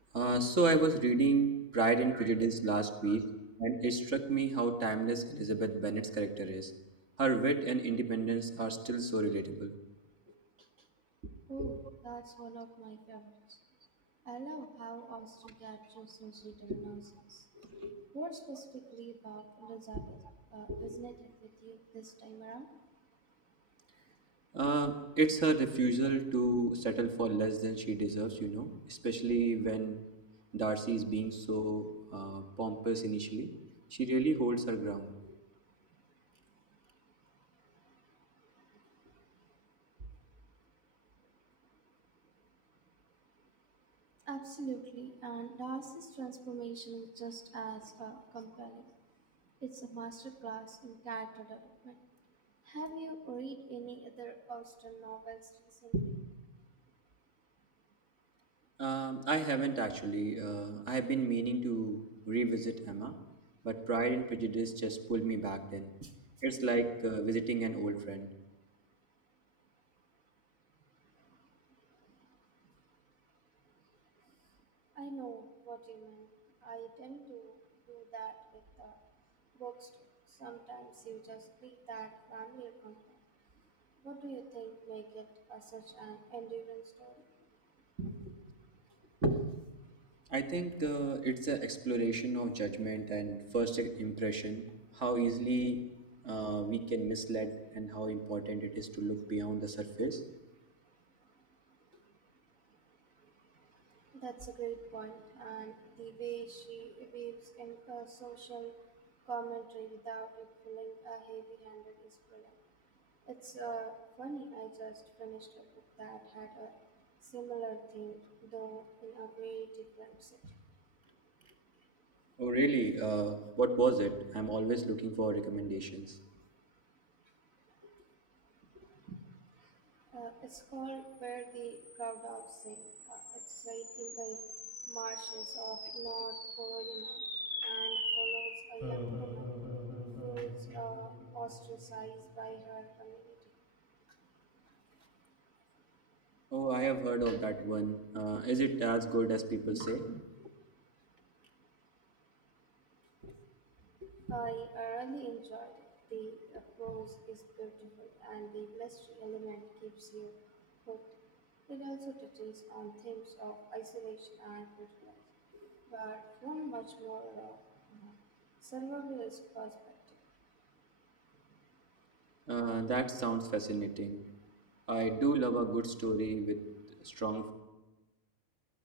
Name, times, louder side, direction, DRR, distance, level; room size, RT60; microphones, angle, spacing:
voice 1, 0.1-3.2 3.6-6.7 7.2-9.7 11.6-11.7 16.7-16.8 17.6-17.9 19.6-19.7 20.7-21.0 24.5-30.0 30.5-33.5 33.9-35.3 55.9-56.0 58.8-62.0 62.3-63.1 63.6-65.9 66.4-68.3 88.0-88.2 89.2-89.4 90.3-94.7 94.9-95.8 96.2-100.2 122.4-126.2 129.1-129.2 146.5-150.0 153.2-153.3 172.5-174.2 174.9-176.7 177.0-177.5, right 3 dB, 60° right, 5 dB, 2.3 m, -32 dB
voice 2, 12.0-13.2 14.3-17.0 17.3-17.4 18.1-18.6 18.9-20.0 20.5-21.1 21.6-22.7 44.3-48.8 49.9-51.6 51.9-52.0 52.7-55.4 55.8-55.9 75.0-76.3 76.6-77.5 77.9-78.3 78.8-78.9 79.6-79.7 80.4-82.9 84.0-85.2 85.5-87.1 104.2-108.7 109.3-110.3 110.7-111.9 112.3-112.4 113.5-113.9 114.2-114.9 115.2-115.4 116.0-116.7 117.3-118.2 118.5-119.7 120.0-120.1 130.1-130.3 130.7-132.8 133.1-133.2 133.7-134.4 134.9-137.2 137.6-139.4 140.2-143.3 149.6-150.2 154.3-155.7 156.1-157.7 158.0-158.9 159.2-160.3 160.9-161.0 161.7-162.0 162.4-164.9 165.9-167.5 168.0-168.1 168.7-169.3 169.6-169.7, right 5 dB, 85° right, 4 dB, 2.5 m, -44 dB
sound 1, 131.3-142.0, equal, 25° left, 7.6 m, -42 dB
19.5 x 17.5 x 9.5 m, 1.1 s
omnidirectional pair, 1.4 m